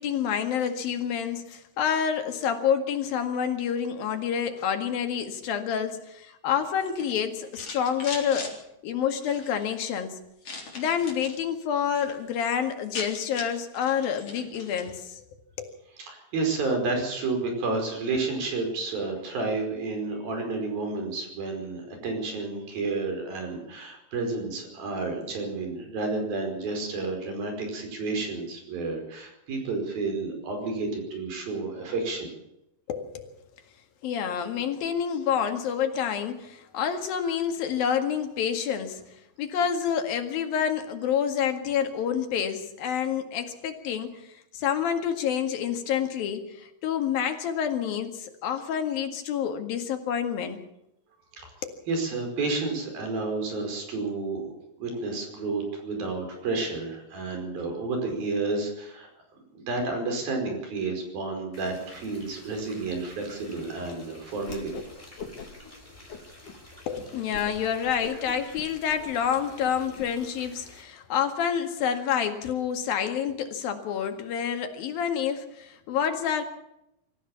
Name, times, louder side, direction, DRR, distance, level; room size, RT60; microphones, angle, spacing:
voice 1, 0.0-8.5 8.8-10.2 10.8-15.2 15.6-15.7 32.9-33.3 34.0-39.0 39.4-50.6 51.6-51.8 66.9-76.4, left 8 dB, 85° left, 6 dB, 3.8 m, -28 dB
sound 1, 6.8-8.5 9.1-9.7 10.4-11.4 11.8-12.2 12.4-12.5 12.7-14.9, left 3 dB, 40° left, 4.8 m, -40 dB
voice 2, 16.0-32.3 51.4-51.5 51.9-54.5 54.8-59.1 59.5-64.8, right 3 dB, 90° right, 3 dB, 6.8 m, -31 dB
sound 2, 61.5-70.8, left 1 dB, 10° left, 5.6 m, -50 dB
Whoosh swoosh swish, 64.4-64.9 65.2-65.7 66.1-66.6 67.0-67.1 67.3-67.5 67.8-70.1, left 5 dB, 60° left, 4.3 m, -42 dB
25.0 x 14.5 x 7.2 m, 0.83 s
omnidirectional pair, 4.0 m